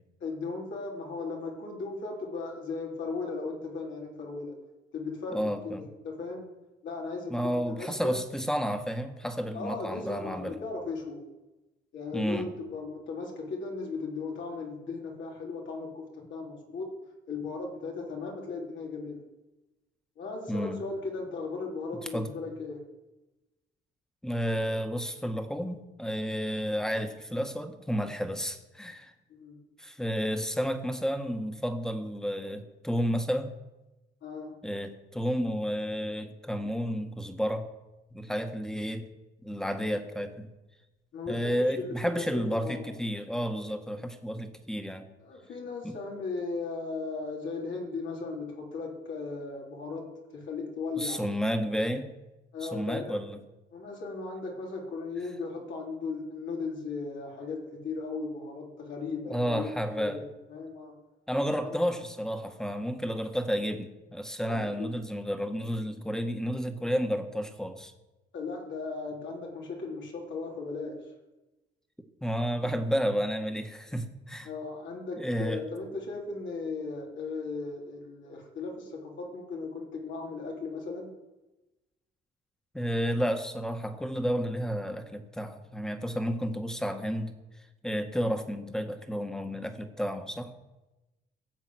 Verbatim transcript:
الدهون فيها، ما هو لما تكون الدهون فيها بتبقى زي مفرولة، لو انت فاهم يعني إيه مفرولة، بتبقى بتفرول اه كده، فاهم. انت فاهم. لا انا عايز ما هو الحاجات بحسب اللي، الصنعة، فاهم، بحسب اه المطعم بقى الناس اللي معمله. بتعرف يشوي، يعني الدهون امم. تبقى متماسكة كده، نسبة الدهون، طعم الدهنة فيها حلوة، طعم الكفتة فيها مظبوط، البهارات بتاعتها تمام، هتلاقي الدنيا جميلة. وانا عايز اسألك امم. سؤال كده، انت اخبار البهارات اتفضل. بالنسبة لك ايه؟ آه بص، في اللحوم آه عادي، فلفل أسود وملح بس. مم. في السمك مثلا نفضل آه توم مثلا. اه. آه توم وكمون كزبرة، الحاجات اللي هي إيه العادية بتاعتنا. ما بتحبش آه بحبش الحاجات البهارات اللي، الكتير، اه بالظبط، ما بحبش البهارات الكتير يعني. في ناس يا عم آه، زي الهندي مثلا بتحط لك آه، بهارات تخليك تولع. السماق باين. آه، سماق في ولا؟ ومثلا عندك مثلا الكوريين بيحطوا على النودل- النودلز آه، حاجات كتير قوي، بهارات غريبة اه تخليك حراق. تتضايق، فاهم آه. انا ما جربتهاش الصراحه، فممكن لو جربتها تعجبني، بس لا انا في، النودلز ما جربت النودلز الكوريه دي النودلز الكوريه ما جربتهاش خالص. لا ده انت عندك مشاكل من الشطة بقى فبلاش. ما بحبها بقى، نعمل ايه؟ آه، عندك آه، طب إيه، انت شايف ان آه، اختلاف الثقافات ممكن يكون تجمعهم الاكل مثلا؟ آه، لا الصراحه كل دوله ليها الاكل بتاعها، فاهم؟ يعني أنت مثلا ممكن تبص على الهند، آه، تعرف من طريقه اكلهم او من الاكل بتاعهم، صح.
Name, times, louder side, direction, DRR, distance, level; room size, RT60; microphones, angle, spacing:
voice 1, 0.2-4.6 4.9-6.5 6.8-8.2 9.5-11.2 11.9-16.9 17.3-19.2 20.2-22.8 29.3-29.6 34.2-34.5 41.1-42.9 45.2-51.2 52.5-53.2 53.7-61.0 61.6-61.8 64.5-64.9 68.3-71.0 74.4-81.1, left 4 dB, 70° left, -1 dB, 4.0 m, -37 dB
voice 2, 5.3-5.9 7.3-10.6 12.1-12.5 20.5-20.8 22.1-22.3 24.2-29.1 29.8-33.5 34.6-37.7 38.1-39.1 39.4-40.5 41.3-45.1 45.8-46.0 51.0-52.1 52.6-53.4 59.3-60.2 61.3-67.9 72.2-74.5 75.2-75.6 82.7-87.3 87.8-90.5, equal, 5° left, 7 dB, 1.8 m, -31 dB
17.5 x 7.5 x 7.9 m, 1.1 s
cardioid pair, 90°, 20 cm